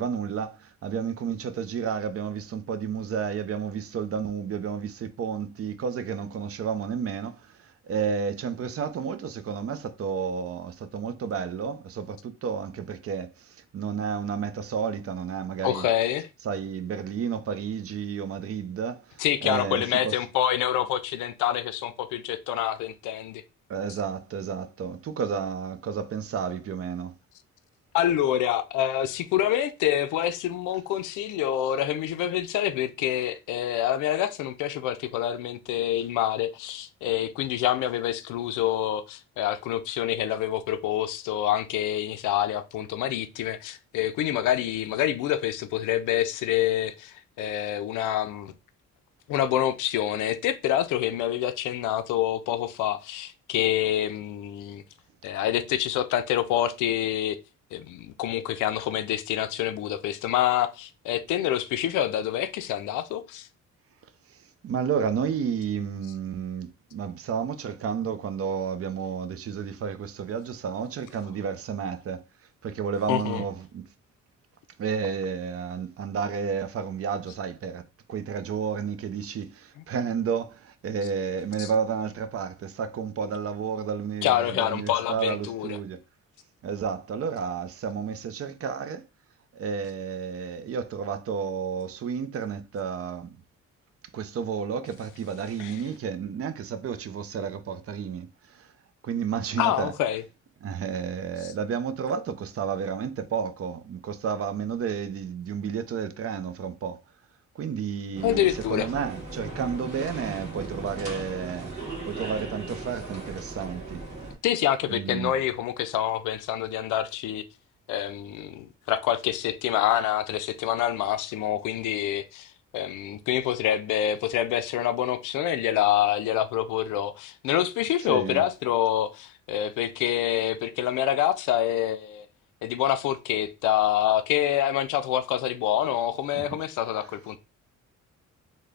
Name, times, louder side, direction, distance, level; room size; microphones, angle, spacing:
voice 1, 0.0-15.9 16.4-20.2 23.7-27.1 64.3-64.4 64.6-72.2 72.6-73.8 74.8-86.0 86.6-89.1 89.5-93.4 94.1-98.7 99.0-99.9 100.6-107.0 107.5-111.7 112.0-114.0 114.9-115.4 128.1-128.4 136.3-136.4, right 7 dB, 50° right, 0.6 m, -31 dB
voice 2, 15.6-16.3 19.2-23.4 27.9-48.5 49.3-54.8 55.2-57.4 57.7-63.5 73.1-73.4 81.6-81.7 84.2-85.7 95.6-95.7 99.6-100.2 101.4-101.5 108.2-108.9 114.4-117.4 117.9-132.3 132.6-137.4, left 11 dB, 90° left, 0.5 m, -26 dB
sound 1, 108.1-114.3, right 2 dB, 25° right, 1.8 m, -38 dB
3.6 x 2.2 x 3.3 m
cardioid pair, 90°, 30 cm